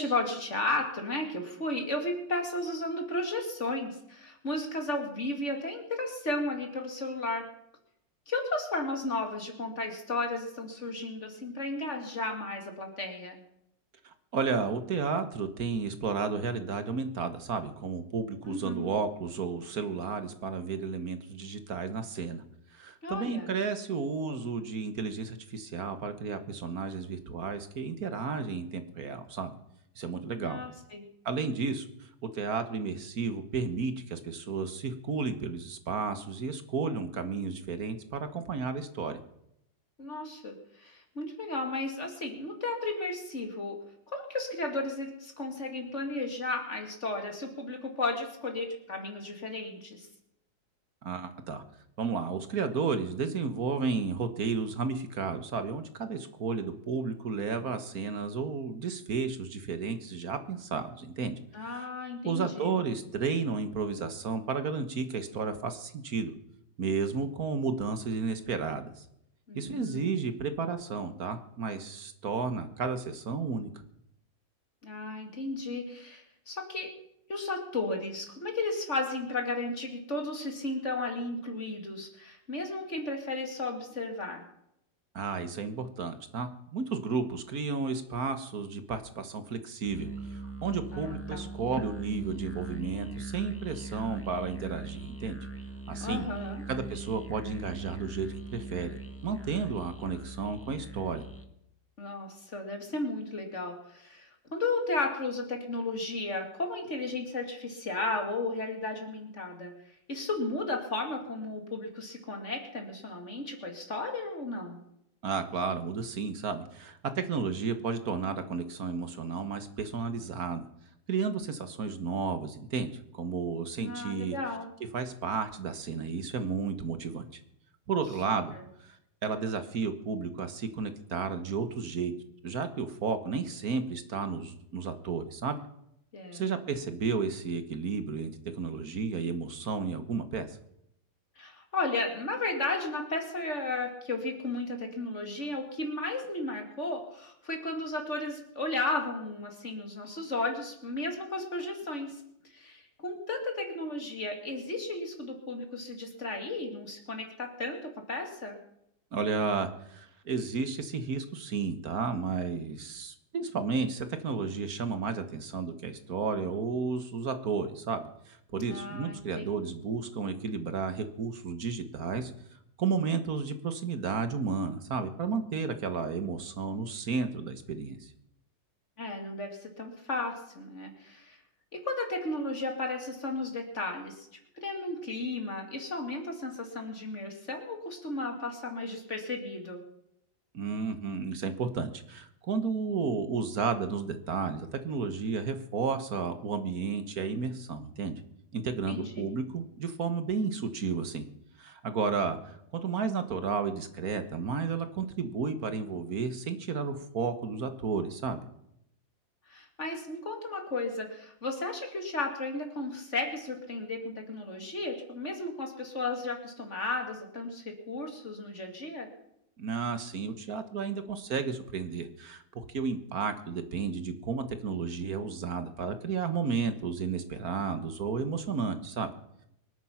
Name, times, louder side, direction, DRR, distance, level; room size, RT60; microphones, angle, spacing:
voice 1, 0.0-7.5 8.3-13.4 18.5-18.9 23.0-23.5 30.4-31.0 40.0-43.8 44.1-50.1 61.5-62.8 69.5-70.2 74.8-76.9 77.3-84.4 90.9-91.5 96.0-96.6 102.0-109.7 110.1-114.8 123.8-124.7 136.1-136.4 141.4-152.2 152.5-158.6 168.5-169.4 179.0-181.4 181.7-184.3 184.6-189.8 198.9-199.3 209.5-219.1, left 2 dB, 40° left, 4 dB, 2.8 m, -34 dB
voice 2, 14.0-22.4 22.7-29.6 30.0-30.6 31.2-39.2 51.0-51.6 52.0-61.3 61.6-61.9 62.2-66.3 66.8-69.0 69.5-73.7 85.1-95.5 95.9-96.3 96.7-101.3 115.2-120.6 121.1-124.4 124.9-127.4 127.9-128.5 128.8-129.0 129.2-132.1 132.4-135.6 136.3-140.6 159.1-172.3 172.8-178.1 190.5-198.2 198.5-201.2 201.6-208.5 219.6-229.1, right 5 dB, 55° right, 10 dB, 1.7 m, -32 dB
Musical instrument, 89.8-101.6, right 3 dB, 10° left, 0.9 m, -41 dB
24.5 x 9.2 x 5.9 m, 0.77 s
omnidirectional pair, 2.0 m